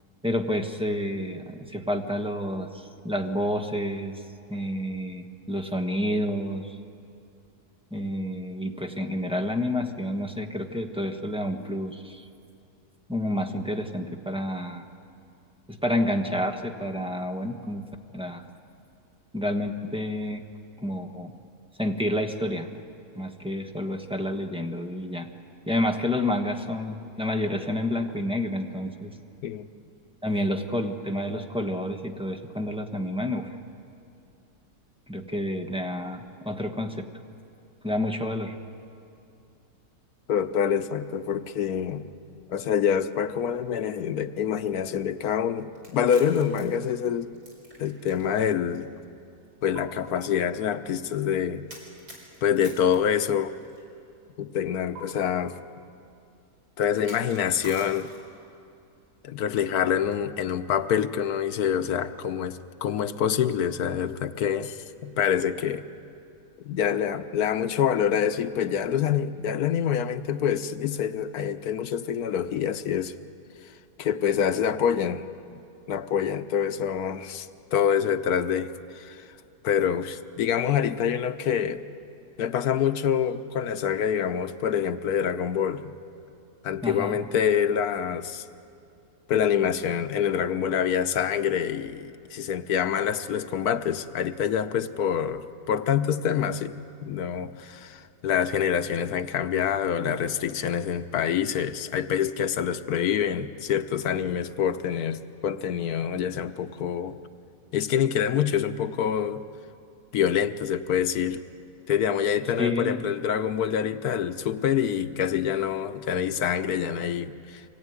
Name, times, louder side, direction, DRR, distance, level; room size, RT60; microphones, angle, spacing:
voice 1, 0.2-4.2 4.5-6.8 7.9-12.2 13.1-14.9 15.7-17.8 18.1-18.4 19.3-20.4 20.8-21.3 21.8-22.7 23.1-25.3 25.7-29.1 30.2-33.6 35.1-37.1 37.8-38.6 86.8-87.2 112.6-113.0, left 1 dB, 5° right, 4 dB, 1.2 m, -29 dB
voice 2, 40.3-42.1 42.5-47.3 47.8-48.9 49.6-51.7 52.4-53.5 54.4-55.6 56.8-58.1 59.2-65.9 66.6-73.1 74.0-75.2 75.9-79.2 79.6-81.8 82.4-86.0 86.6-88.4 89.3-107.2 107.7-109.4 110.1-111.4 111.9-117.6, left 8 dB, 85° left, 11 dB, 1.3 m, -26 dB
sound 1, 45.8-48.4 48.7-48.8 49.7-49.8 51.7-53.8 54.9-55.0 56.9-58.4, right 1 dB, 65° right, 5.5 m, -46 dB
24.5 x 18.5 x 9.5 m, 2.6 s
omnidirectional pair, 1.6 m